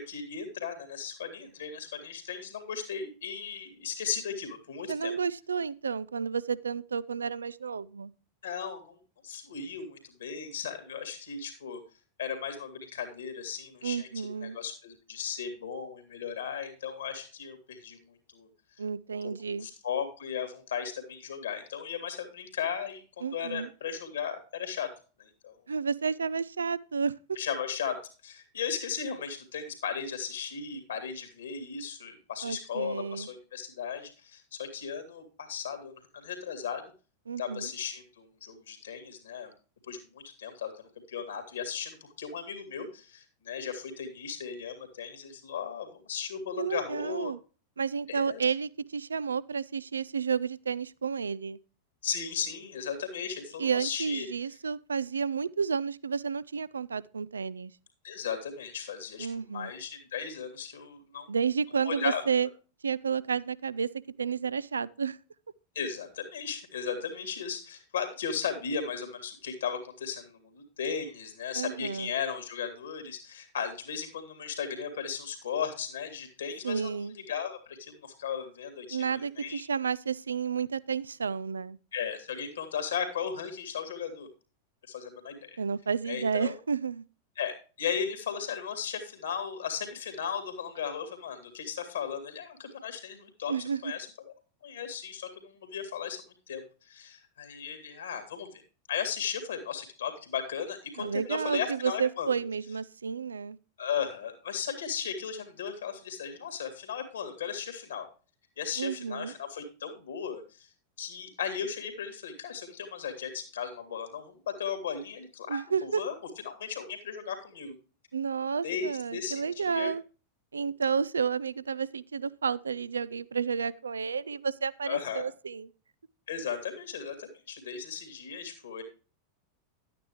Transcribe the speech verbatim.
queria entrar, né, nessa escolinha, entrei na escolinha de tênis, não gostei e esqueci daquilo por muito Você não tempo. gostou então, quando você tentou quando era mais novo? Não, não não fluiu muito bem, sabe. Eu acho que, tipo, era mais uma brincadeira, assim, não tinha aquele Uhum. negócio mesmo de ser bom e melhorar, então eu acho que eu perdi muito um pouco o Entendi. foco e a vontade também de jogar. Então eu ia mais pra brincar e quando era Uhum. pra jogar, era chato, né, então Ah, você achava chato. achava chato. E eu esqueci realmente do tênis, parei de assistir, parei de ver isso, passou escola, passou Ok. universidade, só que ano passado, ano ano retrasado, estava Uhum. assistindo um jogo de tênis, né, depois de muito tempo, estava tendo campeonato e assistindo porque um amigo meu, né, já foi tenista, ele ama tênis, ele falou: "Ó, vamos assistir o Que Roland Garros". legal. Mas então É. ele que te chamou pra assistir esse jogo de tênis com ele? Sim, sim, exatamente. Ele falou: E "Vamos antes assistir". disso, fazia muitos anos que você não tinha contato com tênis? Exatamente, fazia, tipo, Uhum. mais de dez anos que eu não Desde não quando você olhava. tinha colocado na cabeça que tênis era chato. Exatamente, exatamente isso. Claro que eu sabia mais ou menos o que que estava acontecendo no mundo do tênis, né, sabia quem Aham. eram os jogadores. Ah, de vez em quando no meu Instagram apareciam uns cortes, né, de tênis, mas eu não Sim. ligava pra aquilo, não ficava vendo aquilo Nada e que te nem chamasse, assim, muita atenção, né. É, se alguém me perguntasse: "Ah, qual o ranking de tal jogador?", eu fazia a menor ideia, Eu não fazia né, ideia. então é. E aí ele falou: "Sério, vamos assistir a final a semifinal do Roland Garros", eu falei: "Mano, do que que você tá falando?", ele: "Ah, é um campeonato de tênis muito top, você não conhece?", eu falei: "Conheço sim, só que eu não ouvia falar isso há muito tempo". Aí ele: "Ah, vamos ver". Aí eu assisti, eu falei: "Nossa, que top, que bacana", e Ah, quando terminou eu falei: legal "E a que final é você foi quando?". mesmo assim, né. Aham. Mas só de assistir aquilo já me deu aquela felicidade: "Nossa, a final é quando? Eu quero assistir a final". E assisti a final, a Uhum. final foi tão boa, que aí eu cheguei pra ele e falei: "Cara, você não tem umas raquetes em casa, uma bola não? Vamos bater uma bolinha?", ele: "Claro, pô, vamos, finalmente alguém pra jogar comigo". Desde Nossa, que esse legal. dia Então o seu amigo estava sentindo falta ali de alguém pra jogar com ele e você apareceu Aham. assim. Exatamente, exatamente. Desde esse dia, tipo, ele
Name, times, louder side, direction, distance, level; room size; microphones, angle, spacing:
voice 1, 0.0-5.1 8.4-9.0 9.2-11.8 12.2-14.1 14.4-18.0 18.3-18.5 19.5-24.9 25.2-25.6 27.4-28.0 28.2-36.8 37.4-39.5 39.9-40.7 41.1-47.3 48.1-48.4 52.0-54.3 58.0-59.3 59.5-61.3 61.8-62.2 65.7-76.9 77.3-79.6 81.9-84.3 84.9-85.5 86.1-86.6 87.4-93.5 93.8-94.1 94.6-96.2 96.5-98.6 98.9-102.3 103.8-108.1 108.6-110.7 111.0-116.1 116.4-117.7 118.6-119.9 124.9-125.2 126.3-128.8, left 7 dB, 65° left, 2.4 m, -36 dB
voice 2, 4.9-8.1 13.8-14.6 18.8-19.7 23.2-23.7 25.7-27.1 32.4-33.3 37.3-37.7 46.6-47.4 47.8-51.6 53.6-57.7 59.2-59.7 61.3-62.5 62.8-63.9 64.2-65.2 71.5-72.1 76.6-77.2 78.9-81.8 85.6-87.0 93.5-93.9 101.0-103.6 108.8-109.3 115.5-116.0 118.1-120.0 120.5-125.7, right 6 dB, 75° right, 0.4 m, -31 dB
11.5 x 9.2 x 3.1 m
figure-of-eight pair, 90°, 0 cm